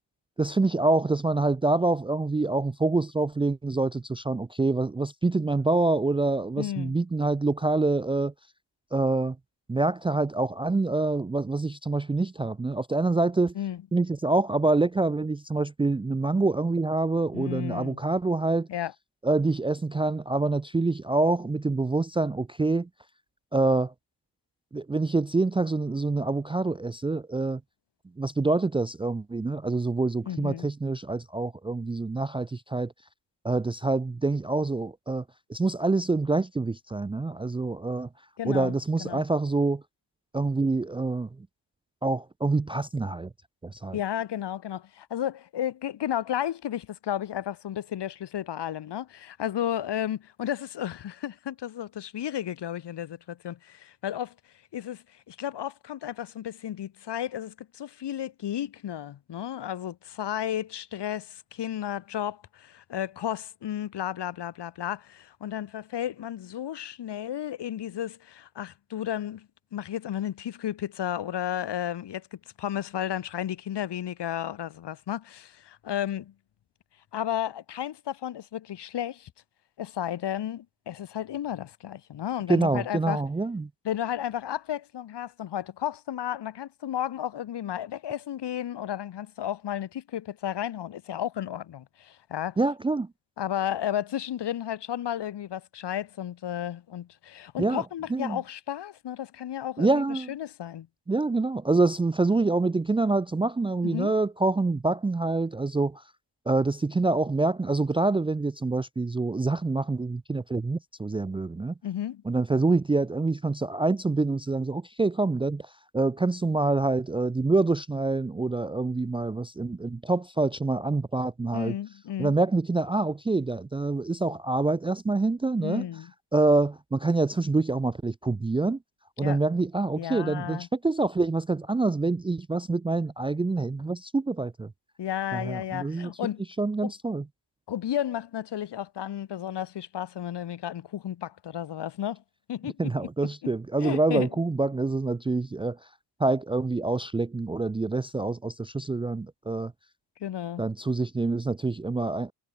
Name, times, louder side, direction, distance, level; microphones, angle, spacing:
voice 1, 0.4-8.3 8.9-9.4 9.7-13.5 13.9-18.7 19.2-22.9 23.5-23.9 24.7-27.6 28.2-32.9 33.4-35.2 35.5-38.1 38.4-39.8 40.3-41.3 42.0-43.3 43.6-44.0 82.5-83.7 92.6-93.1 97.6-97.8 98.1-98.4 99.8-100.3 101.1-106.0 106.5-111.7 112.3-121.8 122.2-125.9 126.3-128.8 129.2-134.7 135.3-136.1 136.6-137.2 142.6-145.8 146.2-149.7 150.6-152.3, right 3 dB, 10° right, 0.5 m, -26 dB
voice 2, 6.6-6.9 13.6-13.8 17.3-18.0 18.7-18.9 30.3-30.7 38.4-39.2 43.9-54.3 54.7-76.3 77.1-79.3 79.8-83.2 83.8-92.6 93.4-100.9 103.8-104.1 111.8-112.2 121.5-122.3 125.6-126.1 129.2-129.4 130.0-130.7 135.0-136.4 136.8-136.9 137.7-142.2 142.5-142.9 143.8-144.3 150.2-150.7, left 11 dB, 70° left, 7.1 m, -33 dB
wide cardioid pair, 160°, 43 cm